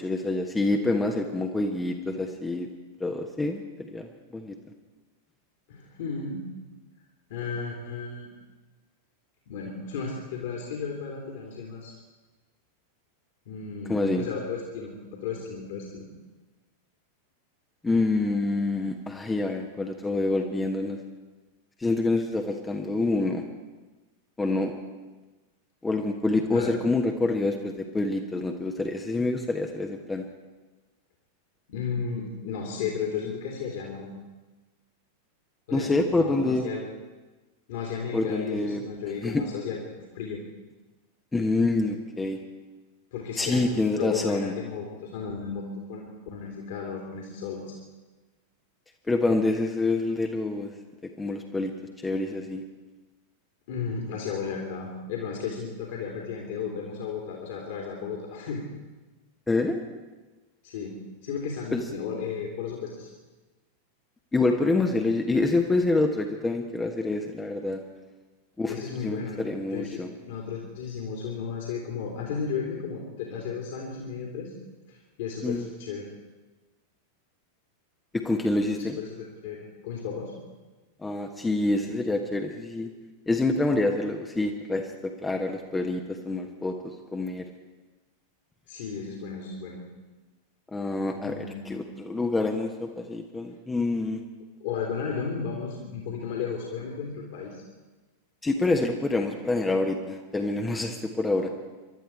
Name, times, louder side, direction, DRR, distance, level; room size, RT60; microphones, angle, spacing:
voice 1, 0.0-2.7 3.0-3.6 3.9-4.6 13.9-14.2 17.8-21.0 21.8-23.4 24.4-24.7 25.8-30.2 35.7-36.7 38.1-38.8 39.2-39.5 41.3-42.4 43.4-44.5 49.1-50.7 51.0-51.7 52.0-52.6 59.5-59.8 61.7-61.8 64.3-67.8 68.6-68.8 69.0-70.1 75.4-75.6 78.1-79.0 81.0-82.9 83.3-87.5 90.7-94.2 98.4-101.5, left 2 dB, 10° left, 3 dB, 1.2 m, -27 dB
voice 2, 5.7-6.4 7.3-8.3 9.5-11.9 13.5-16.1 26.5-26.7 31.7-34.1 35.7-36.9 37.7-40.4 43.1-47.7 53.7-58.6 60.6-61.0 61.2-63.1 68.7-74.5 74.9-76.1 78.7-80.3 88.7-89.8 91.1-91.8 94.6-97.6, left 5 dB, 55° left, -1 dB, 3.0 m, -34 dB
24.5 x 12.0 x 4.6 m, 1.2 s
figure-of-eight pair, 90°, 0 cm